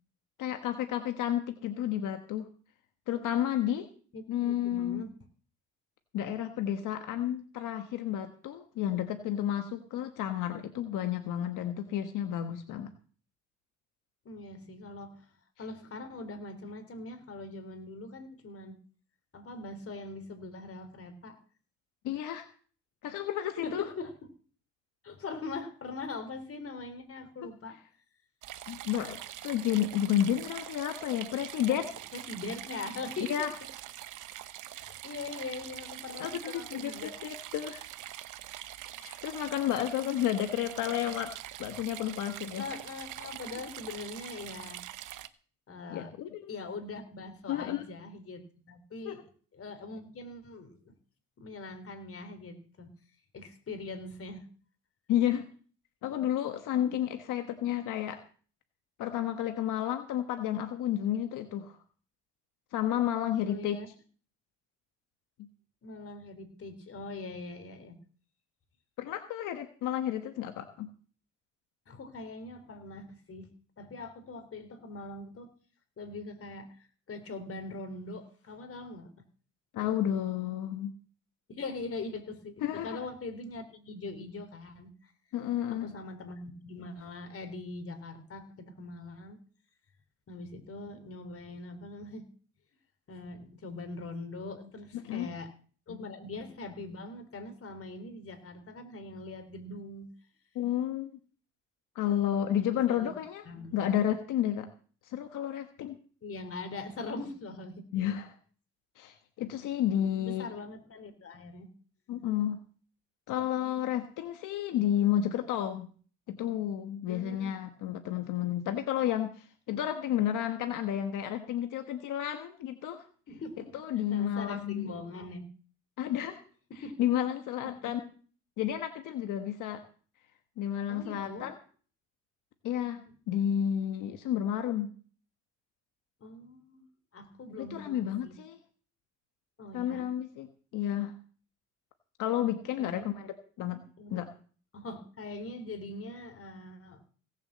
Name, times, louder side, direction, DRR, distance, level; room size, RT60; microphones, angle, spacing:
voice 1, 0.4-2.5 3.1-3.9 4.3-5.1 6.1-12.9 22.0-22.5 23.0-23.9 28.7-31.9 33.3-33.5 36.2-37.9 39.0-41.3 41.6-42.6 45.9-46.5 47.5-47.8 49.0-49.2 55.1-55.5 56.0-58.2 59.0-61.8 62.7-63.8 69.0-70.9 79.7-81.0 82.6-83.0 85.3-85.9 94.9-95.3 95.9-96.1 100.5-101.1 101.9-103.4 103.7-104.7 105.0-106.0 107.9-108.3 109.0-110.5 112.1-112.6 113.3-115.9 116.3-123.0 123.7-124.9 126.0-126.4 127.0-128.0 128.6-129.8 130.6-131.5 132.6-134.9 137.6-138.6 139.7-140.5 140.7-141.1 142.2-143.8 144.1-144.3, left 11 dB, 90° left, 6 dB, 1.4 m, -31 dB
voice 2, 4.1-5.1 14.3-15.2 15.6-18.8 19.3-21.4 23.6-24.3 25.0-27.8 31.7-31.8 32.1-33.5 34.7-37.1 39.7-40.1 42.6-44.8 45.7-46.1 46.5-49.2 49.5-50.9 51.4-52.9 53.3-54.4 56.8-57.0 63.4-63.9 65.8-68.0 71.9-73.5 73.8-75.5 76.0-76.8 77.1-79.1 81.5-85.1 85.7-89.4 90.3-92.3 93.1-95.5 95.9-100.1 102.5-103.1 103.5-103.8 106.2-107.9 110.2-111.7 117.1-117.6 123.3-125.5 126.7-127.0 127.6-127.9 130.9-131.5 136.2-136.8 137.1-138.3 139.6-140.1 142.8-143.1 143.7-144.2 144.7-147.0, left 3 dB, 50° left, 8 dB, 3.6 m, -42 dB
Rain water pours out of pipe, 28.4-45.3, right 13 dB, 85° right, 1.0 m, -44 dB
17.0 x 7.4 x 7.5 m, 0.42 s
cardioid pair, 90°, 30 cm